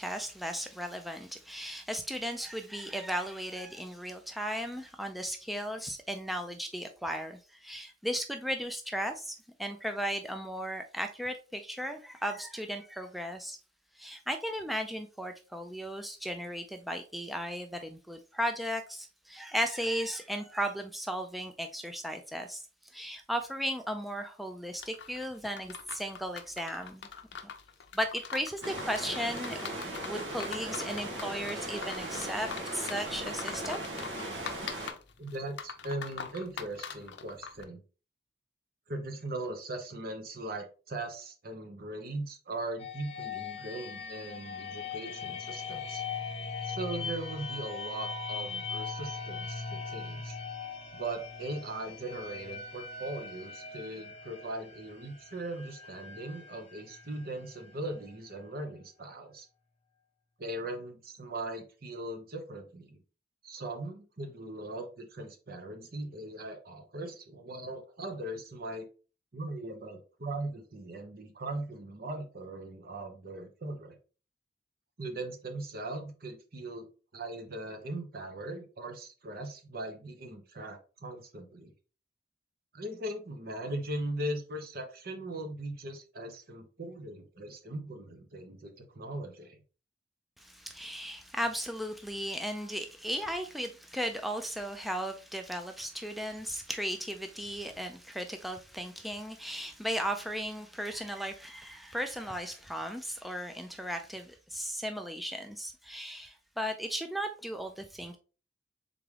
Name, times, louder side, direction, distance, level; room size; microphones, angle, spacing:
voice 1, 0.0-13.6 14.0-27.1 27.9-29.7 30.1-33.9 90.4-108.2, equal, ahead, 0.3 m, -36 dB
sound 1, 24.8-37.6, left 6 dB, 70° left, 0.5 m, -43 dB
sound 2, 28.6-34.9, right 1 dB, 80° right, 1.4 m, -38 dB
voice 2, 35.2-37.8 38.9-46.0 46.6-50.4 50.9-59.5 60.4-63.0 63.4-68.9 69.3-74.0 75.0-81.7 82.7-89.6, right 1 dB, 55° right, 0.9 m, -39 dB
sound 3, 42.8-58.4, left 4 dB, 35° left, 0.9 m, -40 dB
3.8 x 3.6 x 3.3 m
head